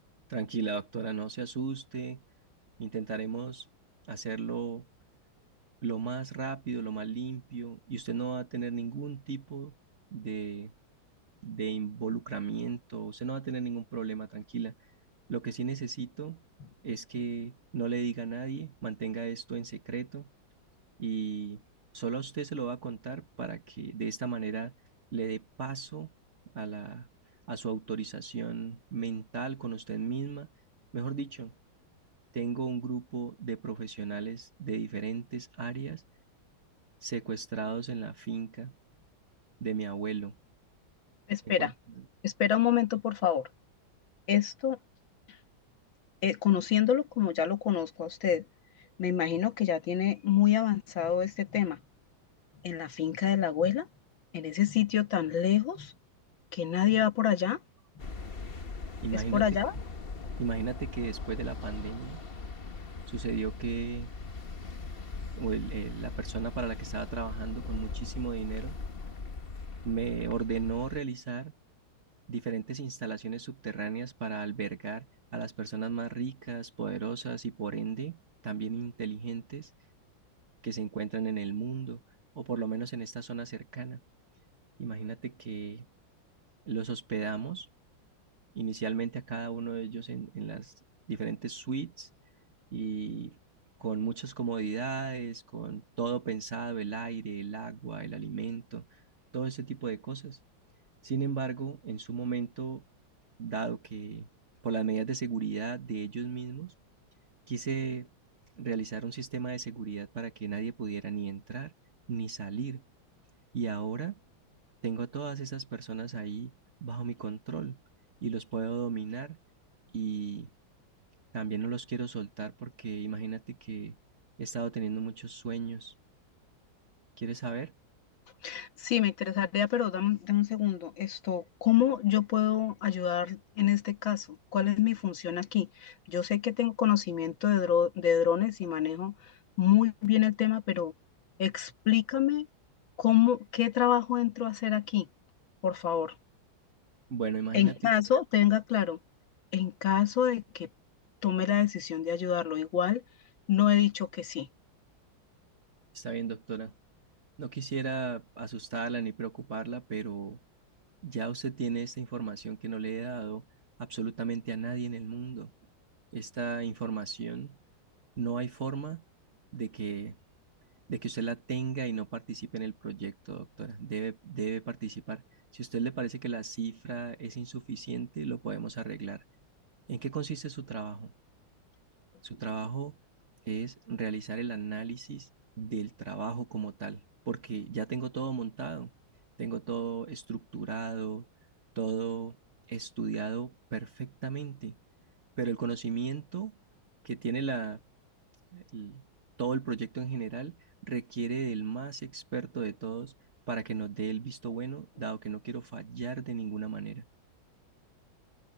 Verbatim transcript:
Tranquila, doctora, no se asuste. Intentaremos hacerlo lo más rápido, lo más limpio, y usted no va a tener ningún tipo de, de involucramiento, usted no va a tener ningún problema, tranquila. Lo que sí necesito es que no le diga a nadie, mantenga esto en secreto y solo a usted se lo va a contar para que de esta manera le dé paso a la, a su autorización mental con usted misma. Mejor dicho, tengo un grupo de profesionales de diferentes áreas secuestrados en la finca de mi abuelo. Espera, espera un momento, por favor. Esto, eh, conociéndolo como ya lo conozco a usted, me imagino que ya tiene muy avanzado este tema. ¿En la finca de la abuela? ¿En ese sitio tan lejos que nadie va por allá? Imagínate, ¿es por allá? Imagínate que después de la pandemia sucedió que el, el, la persona para la que estaba trabajando con muchísimo dinero me ordenó realizar diferentes instalaciones subterráneas para albergar a las personas más ricas, poderosas y por ende también inteligentes que se encuentran en el mundo, o por lo menos en esta zona cercana. Imagínate que los hospedamos inicialmente a cada uno de ellos en, en las diferentes suites y con muchas comodidades, con todo pensado, el aire, el agua, el alimento, todo ese tipo de cosas. Sin embargo, en su momento, dado que por las medidas de seguridad de ellos mismos, quise realizar un sistema de seguridad para que nadie pudiera ni entrar ni salir. Y ahora tengo a todas esas personas ahí bajo mi control y los puedo dominar, y también no los quiero soltar porque imagínate que he estado teniendo muchos sueños. ¿Quieres saber? Sí, me interesaría, pero dame, dame un segundo. Esto, ¿cómo yo puedo ayudar en este caso? ¿Cuál es mi función aquí? Yo sé que tengo conocimiento de, dro de drones y manejo muy bien el tema, pero explícame cómo, qué trabajo entro a hacer aquí, por favor. Bueno, imagínate. En caso, tenga claro, en caso de que tome la decisión de ayudarlo, igual no he dicho que sí. Está bien, doctora. No quisiera asustarla ni preocuparla, pero ya usted tiene esta información que no le he dado absolutamente a nadie en el mundo. Esta información no hay forma de que, de que usted la tenga y no participe en el proyecto, doctora. Debe, debe participar. Si a usted le parece que la cifra es insuficiente, lo podemos arreglar. ¿En qué consiste su trabajo? Su trabajo es realizar el análisis del trabajo como tal, porque ya tengo todo montado, tengo todo estructurado, todo estudiado perfectamente, pero el conocimiento que tiene la, el, todo el proyecto en general requiere del más experto de todos para que nos dé el visto bueno, dado que no quiero fallar de ninguna manera.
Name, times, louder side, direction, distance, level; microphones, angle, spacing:
voice 1, 0.3-2.2 2.8-3.6 4.1-4.9 5.8-9.7 10.1-10.7 11.4-14.7 15.3-16.4 16.8-20.3 21.0-21.6 21.9-24.7 25.1-26.1 26.5-27.1 27.5-30.5 30.9-31.5 32.3-36.0 37.0-38.7 39.6-40.3 41.4-42.1 58.1-58.2 59.0-59.5 60.4-62.2 63.1-64.1 65.4-68.8 69.8-71.5 72.3-75.1 75.3-79.7 80.6-82.0 82.3-84.0 84.8-85.8 86.7-87.7 88.5-90.7 91.1-92.1 92.7-93.4 93.8-98.9 99.3-100.4 101.0-102.8 103.4-104.3 104.6-106.7 107.5-108.1 108.6-111.7 112.1-112.8 113.5-114.2 114.8-116.5 116.8-117.8 118.2-119.4 119.9-120.5 121.3-123.9 124.4-125.9 127.2-127.7 147.1-147.9 155.9-156.7 157.4-160.4 161.0-163.4 163.8-165.5 166.1-167.6 168.2-169.0 169.5-170.2 170.9-175.2 175.5-179.2 179.9-181.1 182.2-182.9 183.4-185.3 185.6-187.0 187.3-188.9 189.4-191.3 191.8-192.4 192.7-194.8 195.4-196.5 197.0-197.8 198.5-199.0 199.4-200.6 200.9-203.1 203.5-207.0, right 6 dB, 40° right, 1.5 m, -35 dB
voice 2, 41.3-41.7 42.2-43.5 44.3-44.8 46.2-48.4 49.0-51.8 52.6-53.9 54.3-55.9 56.5-57.6 59.1-59.7 128.4-134.3 134.5-139.1 139.6-140.9 141.4-142.5 143.0-145.1 145.6-146.1 147.5-149.0 149.5-150.7 151.2-153.0 153.5-154.5, left 11 dB, 70° left, 2.1 m, -27 dB
sound 1, 58.0-71.0, left 4 dB, 35° left, 1.2 m, -40 dB
omnidirectional pair, 2.2 m